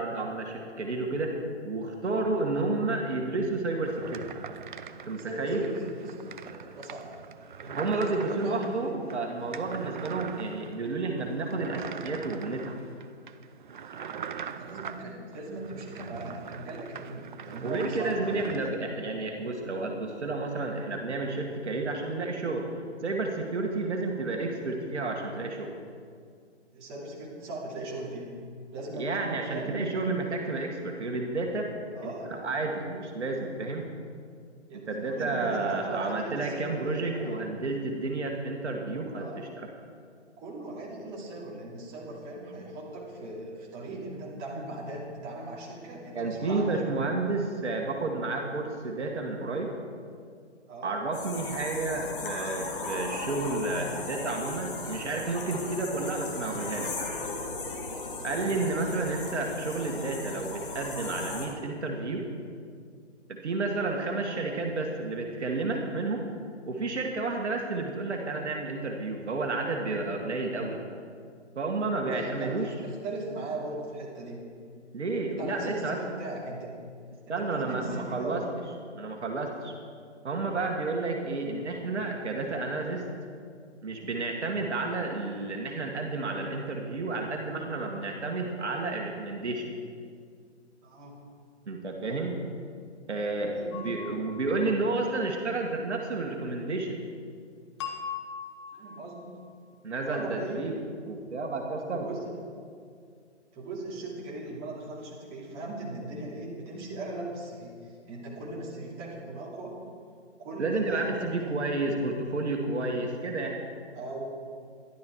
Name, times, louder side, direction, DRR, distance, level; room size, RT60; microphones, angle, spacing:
voice 1, 0.0-1.3 1.6-4.2 5.1-5.6 7.8-12.8 17.6-22.7 23.0-25.7 29.0-31.7 32.0-33.9 34.9-39.7 46.1-49.7 50.8-56.9 58.2-62.3 63.3-66.2 66.7-70.8 71.6-72.7 74.9-76.0 77.3-78.4 78.9-79.7 80.2-83.0 83.8-89.7 91.7-92.4 93.1-97.0 99.8-100.8 101.1-102.1 110.6-113.6, right 3 dB, 70° right, 1 dB, 2.1 m, -31 dB
Rolling chair, 3.8-18.7, right 7 dB, 45° right, 0.6 m, -42 dB
voice 2, 5.1-7.1 7.6-9.0 14.2-18.6 26.7-28.3 28.7-29.9 31.9-32.3 34.7-37.3 39.2-39.4 40.4-46.8 50.7-50.9 58.2-58.6 72.0-74.5 75.1-76.7 77.3-78.5 80.5-80.7 90.8-91.2 93.6-93.9 98.7-99.3 100.0-100.7 101.9-102.3 103.5-109.7 110.4-111.5 113.9-114.2, right 2 dB, 25° right, -5 dB, 2.8 m, -39 dB
sound 1, 51.1-61.5, left 3 dB, 50° left, 2.1 m, -37 dB
sound 2, 93.7-94.8 97.8-99.2, left 7 dB, 25° left, 1.1 m, -39 dB
13.5 x 12.0 x 4.7 m, 2.2 s
hypercardioid pair, 150°, 35 cm